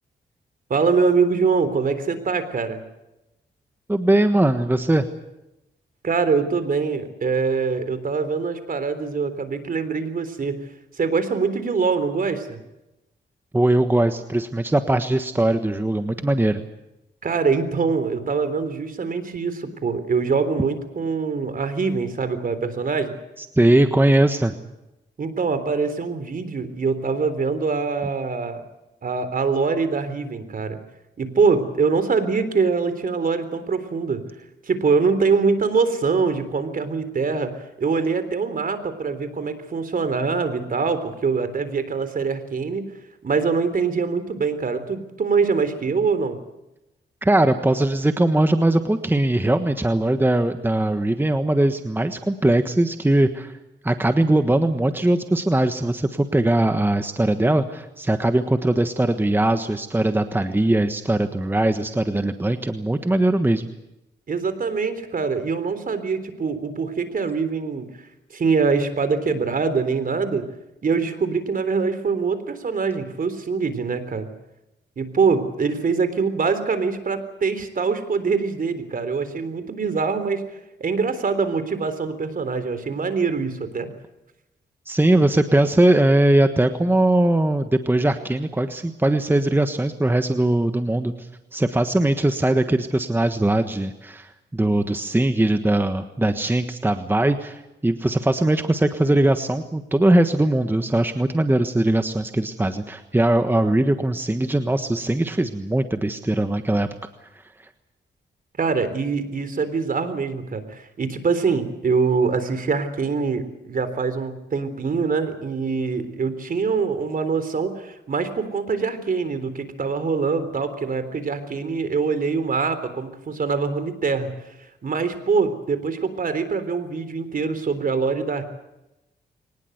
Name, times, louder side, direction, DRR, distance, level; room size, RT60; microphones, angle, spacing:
voice 1, 0.7-2.8 6.0-10.6 11.0-12.6 17.2-23.2 25.2-28.6 29.0-30.8 31.2-34.2 34.6-42.8 43.2-46.4 64.3-67.9 68.3-70.5 70.8-74.3 75.0-80.4 80.8-83.9 108.6-124.3 124.8-128.4, right 5 dB, 50° right, 11 dB, 3.7 m, -24 dB
voice 2, 3.9-5.0 13.5-16.6 23.4-24.5 47.2-53.5 53.8-63.7 84.9-91.3 91.5-106.9, right 1 dB, 10° right, 8 dB, 1.4 m, -20 dB
23.5 x 19.5 x 8.1 m, 0.93 s
cardioid pair, 85°, 19 cm